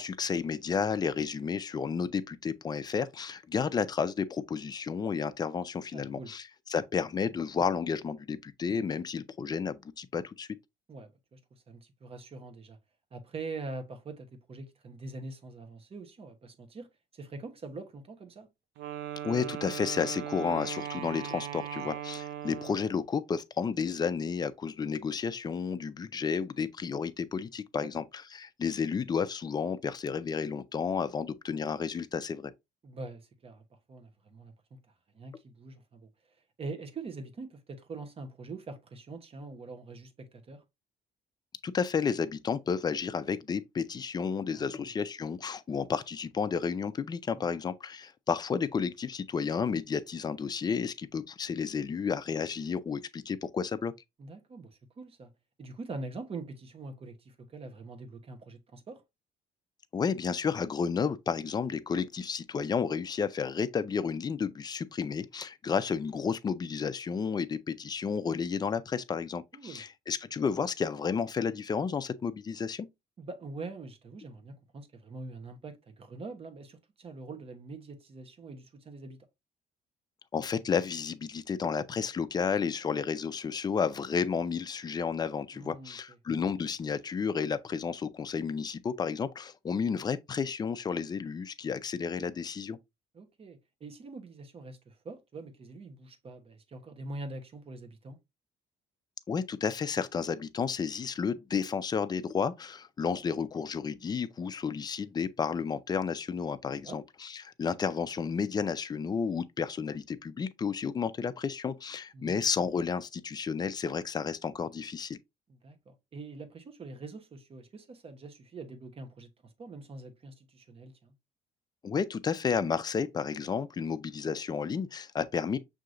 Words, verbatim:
Succès immédiat, les résumés sur nosdéputés point F R gardent la trace des propositions et interventions Ah finalement. cool. Ça permet de voir l'engagement du député, même si le projet n'aboutit pas tout de suite. Ouais, bah, tu vois, je trouve ça un petit peu rassurant déjà. Après, heu, parfois tu as des projets qui traînent des années sans avancer aussi, on va pas se mentir. C'est fréquent que ça bloque longtemps comme ça? Oui, tout à fait, c'est assez courant, hein, surtout dans les transports, tu vois. Les projets locaux peuvent prendre des années à cause de négociations, du budget ou des priorités politiques, par exemple. Les élus doivent souvent persévérer longtemps avant d'obtenir un résultat, c'est vrai. Bah, c'est clair, hein, parfois on a vraiment l'impression que tu rien qui bouge, enfin bon. Et est-ce que les habitants, ils peuvent peut-être relancer un projet ou faire pression, tiens, ou alors on reste juste spectateur? Tout à fait, les habitants peuvent agir avec des pétitions, des Ah cool. associations ou en participant à des réunions publiques, hein, par exemple. Parfois, des collectifs citoyens médiatisent un dossier, ce qui peut pousser les élus à réagir ou expliquer pourquoi ça bloque. D'accord, bon, c'est cool ça. Et du coup, tu as un exemple où une pétition ou un collectif local a vraiment débloqué un projet de transport? Oui, bien sûr, à Grenoble, par exemple, des collectifs citoyens ont réussi à faire rétablir une ligne de bus supprimée grâce à une grosse mobilisation et des pétitions relayées dans la presse, par exemple. Cool. Est-ce que tu veux voir ce qui a vraiment fait la différence dans cette mobilisation? Bah, ouais, ouais, je t'avoue, j'aimerais bien comprendre ce qui a vraiment eu un impact à Grenoble, hein, bah, surtout, tiens, le rôle de la médiatisation et du soutien des habitants. En fait, la visibilité dans la presse locale et sur les réseaux sociaux a vraiment mis le sujet en avant, tu vois. Mmh, OK. Le nombre de signatures et la présence aux conseils municipaux, par exemple, ont mis une vraie pression sur les élus, ce qui a accéléré la décision. OK. Et si la mobilisation reste forte, tu vois, mais que les élus, ils bougent pas, bah, est-ce qu'il y a encore des moyens d'action pour les habitants? Ouais, tout à fait. Certains habitants saisissent le défenseur des droits, lancent des recours juridiques ou sollicitent des parlementaires nationaux, hein, par Ah, exemple. L'intervention de médias nationaux ou de personnalités publiques peut aussi augmenter la pression, mais sans d'accord, relais institutionnel, c'est vrai que ça reste encore difficile. d'accord. Et la pression sur les réseaux sociaux, est-ce que ça, ça a déjà suffi à débloquer un projet de transport, même sans appui institutionnel, tiens? Oui, tout à fait. À Marseille, par exemple, une mobilisation en ligne a permis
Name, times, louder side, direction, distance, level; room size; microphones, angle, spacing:
voice 1, 0.0-6.4 6.7-10.5 19.2-32.5 41.6-53.9 59.9-72.9 80.3-92.8 99.3-115.2 121.8-125.6, left 6 dB, 25° left, 0.4 m, -32 dB
voice 2, 5.9-6.3 10.9-12.8 13.1-16.9 17.1-18.5 27.8-27.9 32.8-34.8 35.1-36.1 36.6-40.6 44.5-44.9 47.3-47.5 54.2-55.3 55.6-59.0 69.5-69.8 73.2-79.2 85.5-86.2 93.1-98.2 103.1-103.2 106.7-107.0 112.1-112.4 115.5-121.1, right 3 dB, 35° right, 1.0 m, -44 dB
Wind instrument woodwind instrument, 18.8-23.1, right 10 dB, 85° right, 0.6 m, -39 dB
6.3 x 2.8 x 2.5 m
cardioid pair, 110°, 17 cm